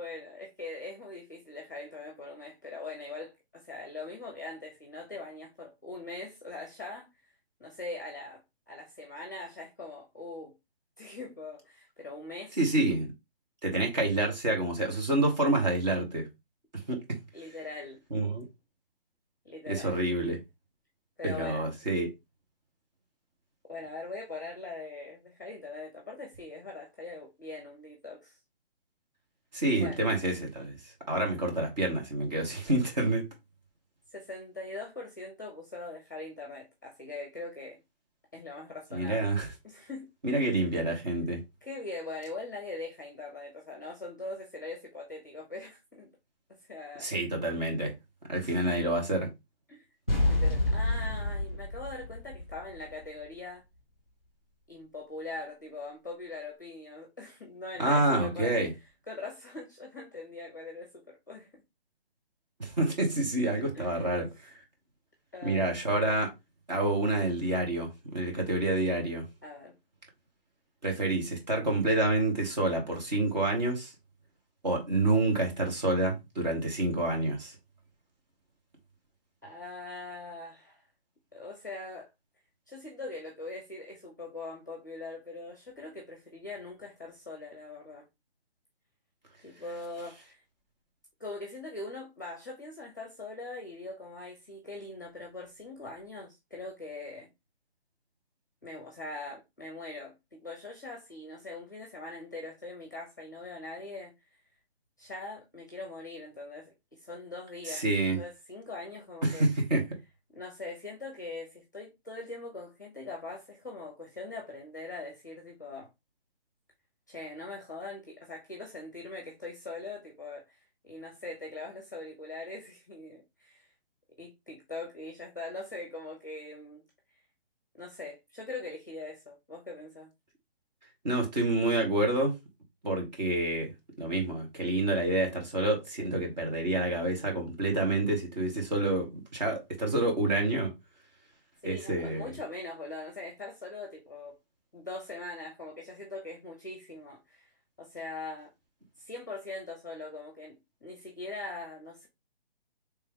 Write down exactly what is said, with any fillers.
Bueno, es que es muy difícil dejar el internet por un mes, pero bueno, igual, o sea, lo mismo que antes, si no te bañas por un mes, o sea, ya, no sé, a la, a la semana ya es como, uh, tipo, pero un Sí, mes, sí, te tenés que aislar sea como sea. O sea, son dos formas de aislarte. literal, Ujú. Es literal. horrible, Pero pero bueno, sí. bueno, a ver, voy a poner la de dejar internet. Aparte sí, es verdad, estaría bien un detox. Sí, el Bueno, tema es ese, tal vez. Ahora me corta las piernas y me quedo sin internet. sesenta y dos por ciento puso dejar internet, así que creo que es lo más Mira, razonable. mira qué limpia la gente. Qué bien, bueno, igual nadie deja internet, o sea, no son todos escenarios hipotéticos, pero, o sea, Sí, totalmente. Al final nadie lo va a hacer. literal. Ay, me acabo de dar cuenta que estaba en la categoría impopular, tipo unpopular opinion, no en la de Ah, ok. superpoderes. Con razón, yo no entendía cuál era el superpoder. Sí, sí, sí, algo estaba raro. Mira, Ay, yo ahora hago una del diario, de categoría diario. a ver. ¿Preferís estar completamente sola por cinco años o nunca estar sola durante cinco años? Ah, o sea, yo siento que lo que voy a decir es un poco unpopular, pero yo creo que preferiría nunca estar sola, la verdad. Tipo, como que siento que uno, va, yo pienso en estar sola y digo como, ay, sí, qué lindo, pero por cinco años creo que, me, o sea, me muero. Tipo, yo ya sí, no sé, un fin de semana entero estoy en mi casa y no veo a nadie, ya me quiero morir, entonces, y son dos días. Sí. Entonces, cinco años como que, no sé, siento que si estoy todo el tiempo con gente, capaz es como cuestión de aprender a decir, tipo, che, no me jodan, qui- o sea, quiero sentirme que estoy solo, tipo, y no sé, te clavas los auriculares y, y TikTok y ya está, no sé, como que, mm, no sé, yo creo que elegiría eso. ¿Vos qué pensás? No, estoy muy de acuerdo porque lo mismo, qué lindo la idea de estar solo. Siento que perdería la cabeza completamente si estuviese solo. Ya estar solo un año Sí, es... no, mu- eh, mucho menos, boludo, no sé, estar solo, tipo, dos semanas, como que ya siento que es muchísimo. O sea, cien por ciento solo, como que ni siquiera, no sé,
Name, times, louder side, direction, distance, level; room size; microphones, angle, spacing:
voice 1, 0.0-7.1 7.6-8.4 8.7-10.5 11.0-12.6 17.3-18.0 19.4-19.9 21.2-21.7 23.7-28.4 29.7-30.0 34.1-37.8 38.3-40.6 41.6-46.1 46.5-47.1 48.4-48.8 49.7-49.8 50.2-53.6 54.7-58.6 59.1-61.6 63.7-64.3 65.3-65.7 69.4-69.8 79.4-80.8 81.3-82.1 82.7-88.1 89.4-90.4 91.2-97.3 98.6-104.1 105.0-107.8 108.1-109.5 110.3-115.9 117.1-123.7 124.2-126.8 127.7-130.1 141.6-144.3 144.7-147.5 147.8-148.5 149.0-152.1, left 2 dB, 20° left, 0.7 m, -42 dB
voice 2, 12.6-13.1 13.6-16.3 16.9-17.0 18.1-18.4 19.7-20.4 21.2-22.1 29.5-30.8 31.1-33.2 38.9-39.5 40.2-41.4 47.0-47.9 48.3-49.3 57.8-58.7 62.6-64.3 65.4-66.3 66.7-69.2 70.8-73.9 74.6-77.6 107.7-108.2 109.2-109.8 131.0-132.3 132.8-133.7 134.0-140.7 141.6-142.3, right 2 dB, 40° right, 2.0 m, -28 dB
sound 1, 50.1-53.0, left 2 dB, 15° right, 0.9 m, -28 dB
4.3 x 3.4 x 3.6 m
hypercardioid pair, 180°, 32 cm